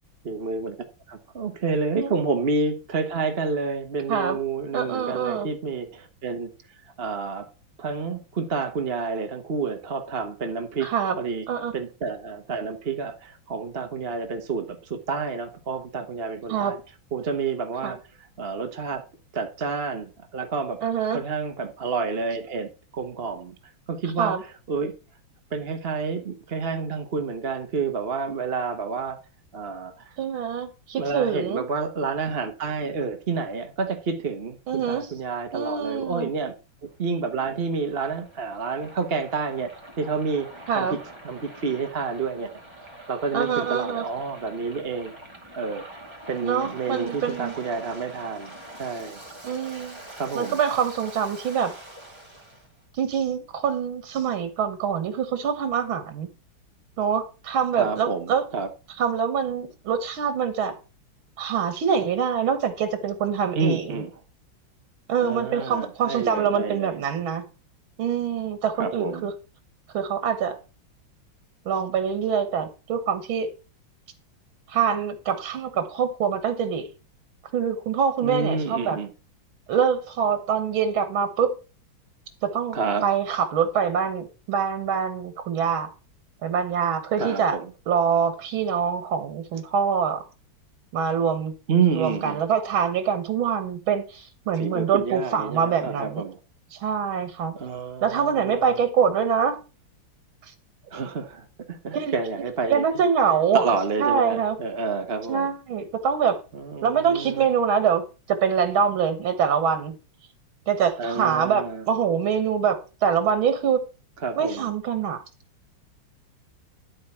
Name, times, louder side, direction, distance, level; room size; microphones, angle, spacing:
voice 1, 0.2-0.8 1.1-7.5 7.8-10.9 11.2-11.4 11.7-16.8 17.1-18.0 18.4-19.0 19.3-20.8 21.1-23.5 23.9-24.3 24.7-24.9 25.5-29.2 29.5-30.2 31.0-36.5 37.0-39.7 40.0-41.0 41.2-42.5 43.1-45.1 45.6-46.0 46.3-48.5 48.8-49.2 50.2-50.6 57.7-58.7 63.5-64.1 65.2-67.0 68.8-69.2 78.2-79.1 82.7-83.0 87.2-87.7 91.7-92.4 94.5-96.4 97.5-98.8 100.9-102.8 103.6-105.5 106.5-107.4 111.0-111.8 114.2-114.7, right 4 dB, 40° right, 1.0 m, -29 dB
voice 2, 4.7-5.5 10.8-11.2 11.5-11.7 16.5-16.8 17.8-17.9 20.8-21.2 24.2-24.4 30.2-31.6 34.7-35.1 35.5-36.3 40.7-41.0 43.3-44.0 46.4-47.5 49.4-50.0 50.3-51.7 52.9-56.3 57.0-58.4 59.0-60.8 61.4-64.0 65.1-67.5 68.0-69.3 69.9-70.6 71.7-73.5 74.7-76.9 77.5-79.0 79.7-81.6 82.4-85.9 86.4-87.6 87.9-90.2 90.9-91.6 91.9-96.2 96.7-97.5 98.0-99.6 101.9-102.1 102.7-104.6 105.3-106.4 106.8-110.0 110.7-113.8 114.4-115.2, right 7 dB, 85° right, 2.2 m, -24 dB
Waves surf, 36.9-52.7, right 1 dB, 15° right, 2.4 m, -44 dB
12.5 x 4.3 x 5.9 m
omnidirectional pair, 2.2 m